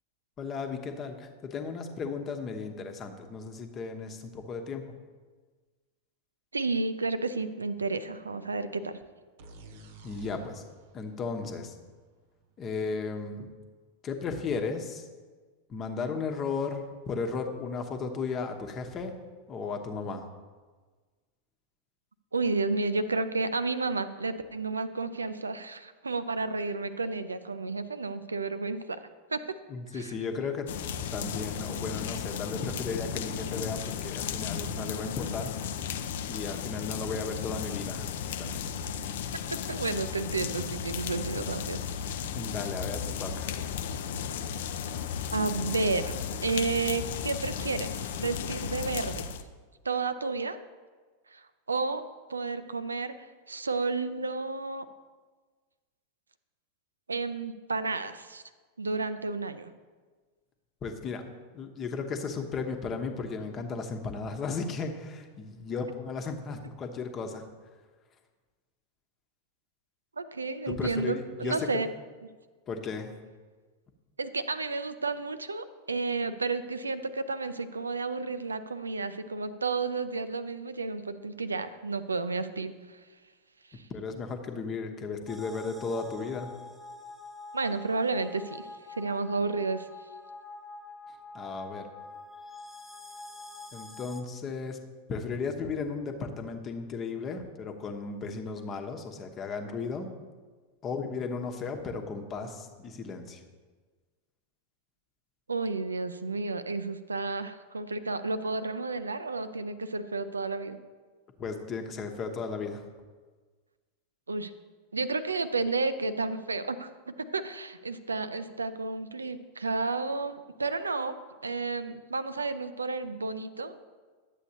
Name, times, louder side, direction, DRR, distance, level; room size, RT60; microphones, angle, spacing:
voice 1, 0.4-4.9 10.0-10.6 10.9-11.8 12.6-13.5 14.0-15.1 15.7-19.2 19.5-20.3 29.7-30.7 31.1-35.5 36.3-38.6 42.3-43.5 60.8-61.2 61.5-67.5 70.7-71.7 72.7-73.1 83.9-86.5 91.3-91.9 93.7-94.8 95.1-100.1 100.8-103.4 111.4-112.8, left 4 dB, 30° left, 5 dB, 1.0 m, -35 dB
voice 2, 6.5-9.0 22.3-29.0 29.3-29.6 29.9-30.1 39.7-41.8 45.3-46.1 46.4-49.2 49.8-50.6 51.3-51.4 51.7-52.0 52.3-53.1 53.5-54.9 57.1-58.4 58.8-59.7 70.2-71.9 74.2-83.0 83.7-83.8 87.5-89.9 105.5-110.8 114.3-114.5 114.9-123.7, right 3 dB, 75° right, 12 dB, 0.4 m, -31 dB
sound 1, 9.4-13.1, right 2 dB, 55° right, 1.0 m, -53 dB
sound 2, 30.7-49.4, left 7 dB, 55° left, 0.5 m, -34 dB
sound 3, 85.3-94.2, left 3 dB, 5° left, 1.0 m, -46 dB
11.5 x 8.1 x 2.8 m, 1.4 s
figure-of-eight pair, 90°, 0 cm